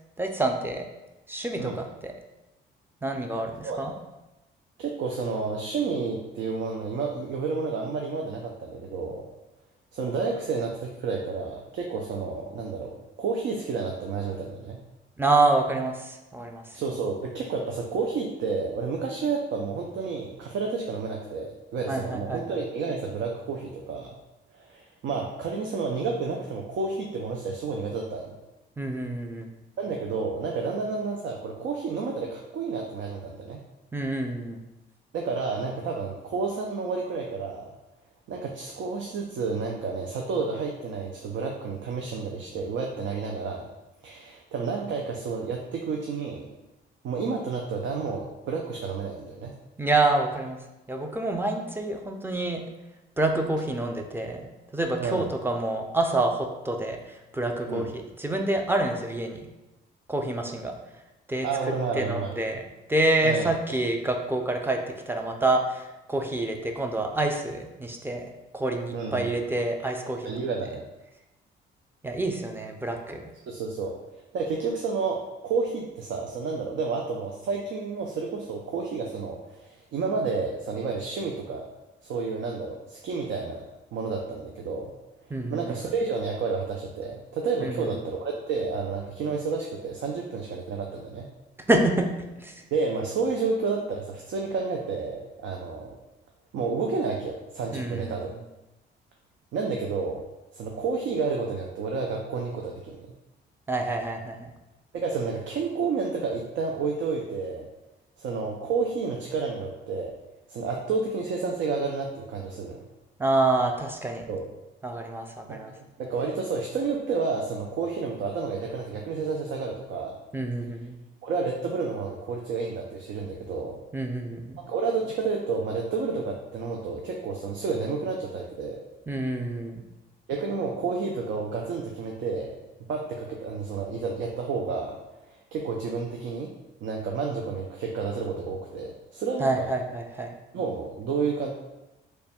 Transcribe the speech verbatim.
大地さんって趣味とかって何があるんですか？結構その趣味っていうものの今呼べるものがあんまり今までなかったんだけど、その大学生になった時くらいから結構そのなんだろうコーヒー好きだなって前始めたんだよね。ああ、わかりますわかります。そうそう。で結構やっぱさコーヒーって俺昔はやっぱもう本当にカフェラテしか飲めなくて、いわゆるその、はいはいはい、本当にいわゆるさブラックコーヒーとか、まあ仮にその苦くなくてもコーヒーってもの自体すごい苦手だったの。うんうんうん。なんだけどなんかだんだんだんだんさこれコーヒー飲めたらかっこいいなってなるんだったね。うんうんうん。だからなんか多分高さんの終わりくらいからなんか少しずつなんかね砂糖が入ってないちょっとブラックに試してみたりしてうわってなりながら多分何回かそうやっていくうちにもう今となったらもうブラックしか飲めないんだよね。いやーわかります。いや僕も毎日本当にブラックコーヒー飲んでて、例えば今日とかも朝ホットでブラックコーヒー、うん、自分であるんですよ家にコーヒーマシンがで作って飲んで、で、うん、さっき学校から帰ってきたらまたコーヒー入れて今度はアイスにして氷にいっぱい入れて、うん、アイスコーヒー飲んで、うん、いやいいですよねブラック。そうそうそう。だから結局そのコーヒーってさ、そのなんだろう、でもあともう最近もそれこそコーヒーがその今までそのいわゆる趣味とかそういうなんだろう好きみたいなものだったんだけど、うん、なんかそれ以上の役割を果たしてて、例えば今日だったら俺ってあのなんか昨日忙しくてさんじゅっぷんしか寝てなかったんだよね。で、まあ、そういう状況だったらさ普通に考えてあのもう動けないわけよさんじゅっぷん寝たの、うん、なんだけどそのコーヒーがあることによって俺は学校に行くことができる。はいはいはいはい。だからそのなんか健康面とか一旦置いておいて、そのコーヒーの力によってその圧倒的に生産性が上がるなっていう感じがするの。ああ確かに。わかりますわかります。なんか割とそう人によってはそのコーヒー飲むと頭が痛くなって逆に生産性下がるとか、うんうんうん、俺はレッドブルの方が効率がいいんだっていう人いるんだけど、うんうんうん、なんか俺はどっちかというと、まあ、レッドブルとかって飲むと結構そのすぐ眠くなっちゃうタイプで、うんうん、逆にもうコーヒーとかをガツンと決めてバッてかけたあのそのやった方が結構自分的になんか満足のいく結果出せることが多くて、それはなんか、はいはいはいはい、もうどういうか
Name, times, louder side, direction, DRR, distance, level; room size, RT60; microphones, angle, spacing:
voice 1, 0.2-0.9 1.3-2.1 3.0-3.9 15.2-16.8 21.9-22.6 28.8-29.5 33.9-34.6 49.8-50.6 50.9-52.6 53.2-54.4 54.7-59.4 60.1-60.8 61.3-61.5 61.9-64.8 65.1-68.2 68.5-70.5 72.0-73.3 85.3-85.9 87.6-88.0 91.7-92.1 92.4-92.6 97.7-98.4 103.7-104.5 113.2-114.3 114.8-115.7 120.3-121.0 123.9-124.6 129.1-129.8 139.4-140.4, right 2 dB, 10° right, 3 dB, 0.4 m, -27 dB
voice 2, 4.8-9.2 9.9-12.9 13.2-14.8 16.7-24.1 24.5-28.3 29.8-33.6 35.1-37.7 38.3-43.7 44.0-46.5 47.0-49.5 55.0-55.3 57.7-57.9 61.4-62.3 63.2-63.5 68.9-69.3 70.2-70.9 73.5-73.9 74.3-81.6 82.0-83.6 83.9-84.9 85.2-91.3 92.7-95.9 96.5-98.3 99.5-100.2 100.5-103.1 104.9-107.6 108.2-110.1 110.5-112.8 114.3-114.4 115.5-120.1 121.2-123.7 124.6-128.8 130.3-132.6 132.9-135.0 135.2-136.5 136.8-139.7 140.5-141.5, right 4 dB, 70° right, 1 dB, 0.5 m, -30 dB
3.2 x 2.2 x 4.2 m, 0.99 s
cardioid pair, 90°, 20 cm